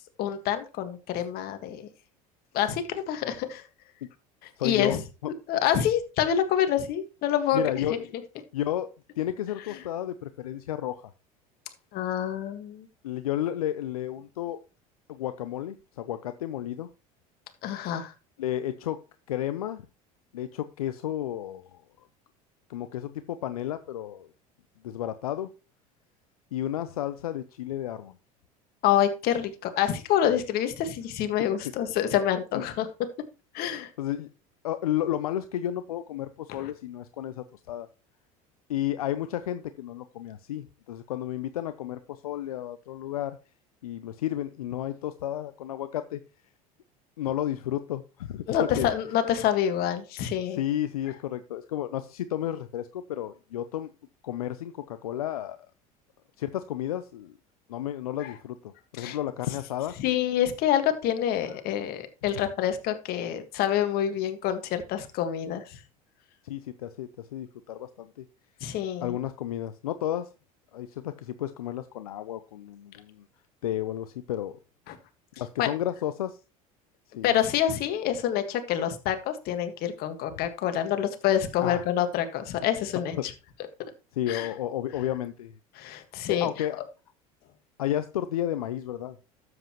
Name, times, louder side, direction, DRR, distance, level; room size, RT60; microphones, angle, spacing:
voice 1, 0.2-1.8 2.5-3.6 4.6-5.0 5.5-8.0 11.9-12.9 17.6-18.1 28.8-33.1 33.5-33.9 36.6-36.7 48.5-50.6 58.2-58.3 59.0-59.2 60.0-65.8 68.6-69.2 74.9-75.0 75.6-75.7 77.2-83.3 84.3-84.5 85.8-86.5, left 10 dB, 60° left, 8 dB, 1.7 m, -27 dB
voice 2, 4.6-5.0 7.5-8.0 8.5-11.1 13.0-14.6 15.1-16.9 18.4-19.0 19.3-19.8 20.3-22.1 22.7-24.3 24.8-25.5 26.5-28.2 32.5-32.6 34.0-34.3 34.6-37.9 38.7-43.4 43.8-46.2 47.2-48.4 48.8-48.9 50.5-53.9 54.2-55.6 56.4-57.3 57.7-59.9 66.4-68.2 69.0-70.3 70.7-73.2 73.6-74.6 75.4-76.4 77.2-77.3 81.6-81.8 83.2-83.3 84.1-85.5 86.3-86.8 87.8-89.2, left 12 dB, 85° left, 11 dB, 0.6 m, -32 dB
12.5 x 7.9 x 3.0 m, 0.31 s
hypercardioid pair, 80°, 18 cm